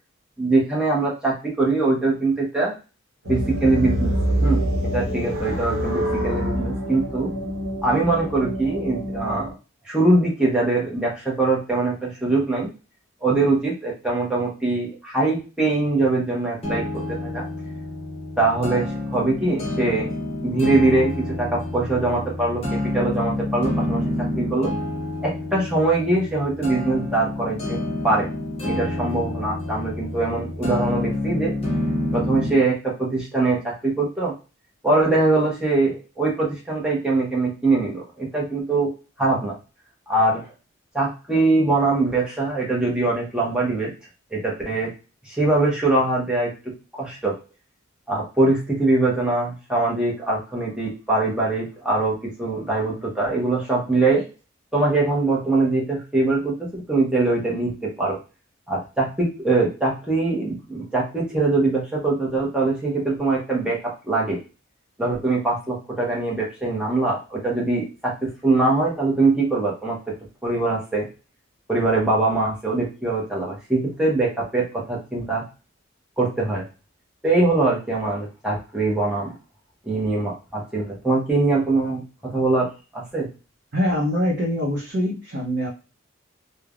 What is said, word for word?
যেখানে আমরা চাকরি করি ওইটাও কিন্তু একটা বেসিক্যালি বিজনেস। হুম? এটা ঠিক আছে, এটাও একটা বেসিক্যালি বিজনেস। কিন্তু আমি মনে করি কি আ শুরুর দিকে যাদের ব্যবসা করার তেমন একটা সুযোগ নাই, ওদের উচিত একটা মোটামুটি হাই পেইং জবের জন্য এপ্লাই করতে থাকা। তাহলে হবে কি সে ধীরে, ধীরে কিছু টাকা পয়সাও জমাতে পারলো, ক্যাপিটালও জমাতে পারলো, পাশাপাশি চাকরি করলো। একটা সময় গিয়ে সে হয়তো বিজনেস দাঁড় করাইতে পারে। এটার সম্ভাবনা আছে। আমরা কিন্তু এমন উদাহরণও দেখছি যে প্রথমে সে একটা প্রতিষ্ঠানে চাকরি করত। পরে দেখা গেল সে ওই প্রতিষ্ঠানটাই কেমনে, কেমনে কিনে নিল। এটা কিন্তু খারাপ না। আর চাকরি বনাম ব্যবসা এটা যদিও অনেক লম্বা ডিবেট। এটাতে সেভাবে সুরাহা দেয়া একটু কষ্ট। আ পরিস্থিতি বিবেচনা, সামাজিক, অর্থনৈতিক, পারিবারিক আরো কিছু দায়বদ্ধতা এগুলো সব মিলাই তোমাকে এখন বর্তমানে যেটা ফেভার করতেছে তুমি চাইলে ওইটা নিতে পারো। আর চাকরি আ চাকরি চাকরি ছেড়ে যদি ব্যবসা করতে চাও তাহলে সেই ক্ষেত্রে তোমার একটা ব্যাকআপ লাগে। ধরো তুমি পাঁচ লক্ষ টাকা নিয়ে ব্যবসায় নামলা, ওইটা যদি সাকসেসফুল না হয় তাহলে তুমি কি করবা? তোমার তো একটা পরিবার আছে, পরিবারে বাবা-মা আছে, ওদের কিভাবে চালাবা? সেক্ষেত্রে ব্যাকআপের কথা চিন্তা করতে হয়। তো এই হলো আরকি আমার চাকরি বনাম ই নিয়ে মা আর চিন্তা। তোমার কি এই নিয়ে আর কোনো কথা বলার আছে? হ্যাঁ, আমরা এটা নিয়ে অবশ্যই সামনে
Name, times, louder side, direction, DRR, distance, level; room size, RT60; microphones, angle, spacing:
voice 1, 0.4-2.7 3.3-4.1 4.4-7.3 7.8-9.5 9.9-12.7 13.2-17.5 18.4-20.1 20.4-24.7 25.2-27.8 28.0-28.3 28.7-31.5 32.1-34.3 34.8-38.9 39.2-39.6 40.1-40.5 40.9-43.9 44.3-44.9 45.2-46.5 46.9-47.3 48.1-54.2 54.7-58.2 58.7-64.4 65.0-70.0 70.4-71.1 71.7-75.4 76.2-76.6 77.2-79.3 79.9-82.7 82.9-83.3, right 2 dB, 5° right, -5 dB, 0.7 m, -22 dB
sound 1, 3.2-9.5, equal, 75° right, 0.9 m, -26 dB
sound 2, 16.6-32.6, left 1 dB, 25° left, 0.7 m, -28 dB
voice 2, 83.7-85.7, equal, 45° right, -4 dB, 0.7 m, -24 dB
3.2 x 2.1 x 2.4 m, 0.32 s
head